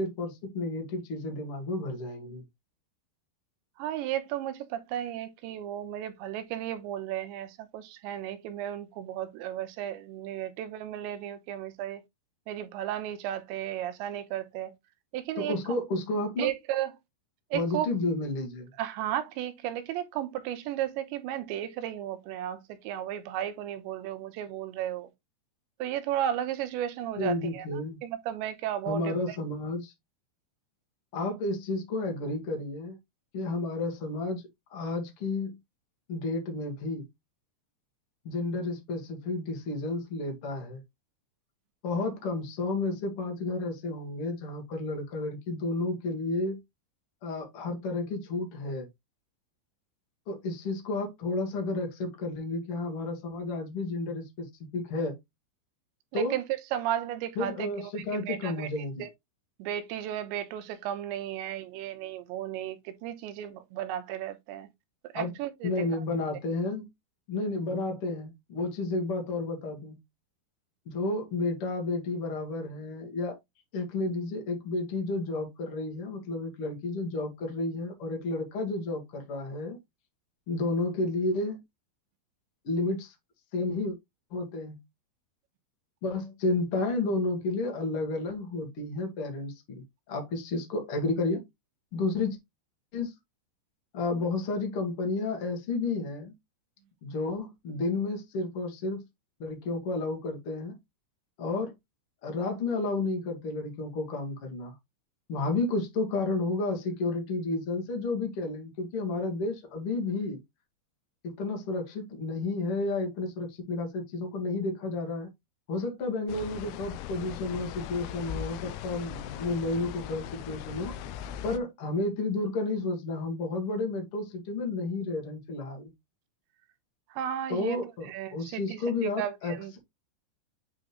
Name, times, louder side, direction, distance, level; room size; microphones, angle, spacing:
voice 1, 0.0-2.4 15.4-16.5 17.5-18.7 27.2-28.0 28.9-29.9 31.1-33.0 33.3-34.4 34.7-35.6 36.1-37.0 38.2-40.8 41.8-46.6 47.2-48.9 50.3-55.2 56.1-56.4 57.4-59.1 65.1-65.3 65.6-66.9 67.3-70.0 70.9-73.4 73.7-79.8 80.5-81.6 82.6-83.1 83.5-83.9 84.3-84.8 86.0-91.4 91.9-92.4 92.9-93.1 93.9-96.3 97.0-99.0 99.4-100.8 101.4-101.7 102.2-104.7 105.3-110.4 111.2-115.3 115.7-120.9 121.4-125.9 127.5-129.8, left 2 dB, 50° left, 1.6 m, -31 dB
voice 2, 3.8-12.0 12.5-14.7 15.1-15.8 16.4-16.9 17.5-17.9 18.8-25.1 25.8-29.4 56.1-56.4 56.7-59.1 59.6-64.7 65.1-66.0 127.1-129.8, right 11 dB, 80° right, 3.0 m, -34 dB
sound 1, 116.3-121.6, left 10 dB, 80° left, 2.3 m, -39 dB
8.7 x 3.7 x 3.1 m
omnidirectional pair, 5.3 m